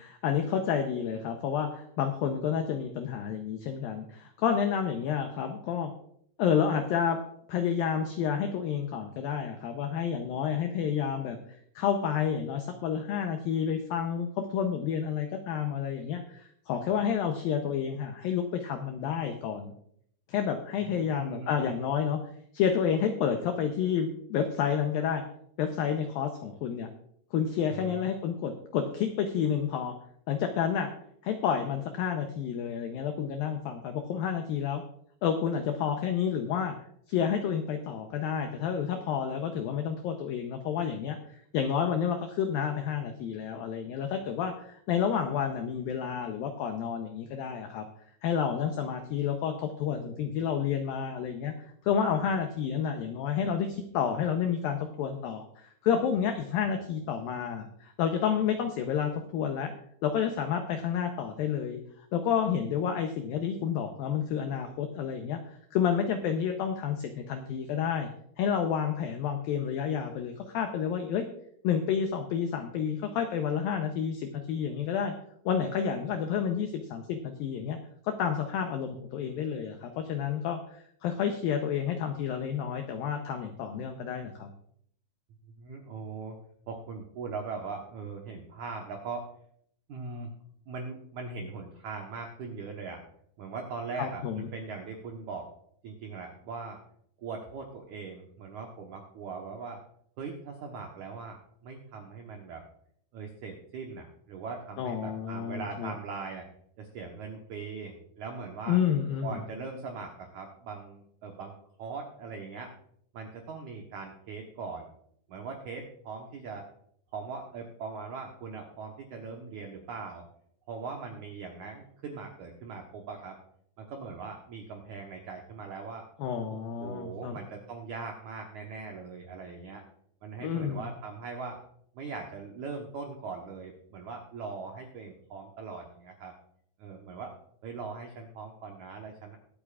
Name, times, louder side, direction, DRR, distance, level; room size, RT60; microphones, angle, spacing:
voice 1, 0.0-5.9 6.4-7.2 7.5-11.4 11.8-19.7 20.3-22.2 22.5-25.2 25.6-26.9 27.3-30.0 30.3-30.9 31.2-34.8 35.2-36.8 37.1-41.2 41.5-47.9 48.2-51.5 51.8-59.7 60.0-61.8 62.1-68.1 68.4-71.3 71.6-75.1 75.5-77.8 78.0-84.5 94.0-94.5 104.8-105.9 108.7-109.4 126.2-127.4 130.4-130.9, left 7 dB, 90° left, 5 dB, 2.0 m, -30 dB
voice 2, 20.8-21.7 23.5-23.6 27.7-28.1 85.4-86.4 86.7-89.3 89.9-90.4 90.6-93.0 93.4-95.5 95.8-96.8 97.2-99.8 100.2-102.6 103.1-106.5 106.8-108.8 109.2-112.7 113.1-114.9 115.3-116.7 117.1-120.2 120.7-123.4 123.8-126.0 126.5-129.8 130.2-131.6 131.9-136.3 136.8-137.3 137.6-139.4, right 4 dB, 85° right, 2 dB, 1.7 m, -40 dB
23.0 x 8.6 x 2.5 m, 0.67 s
omnidirectional pair, 5.3 m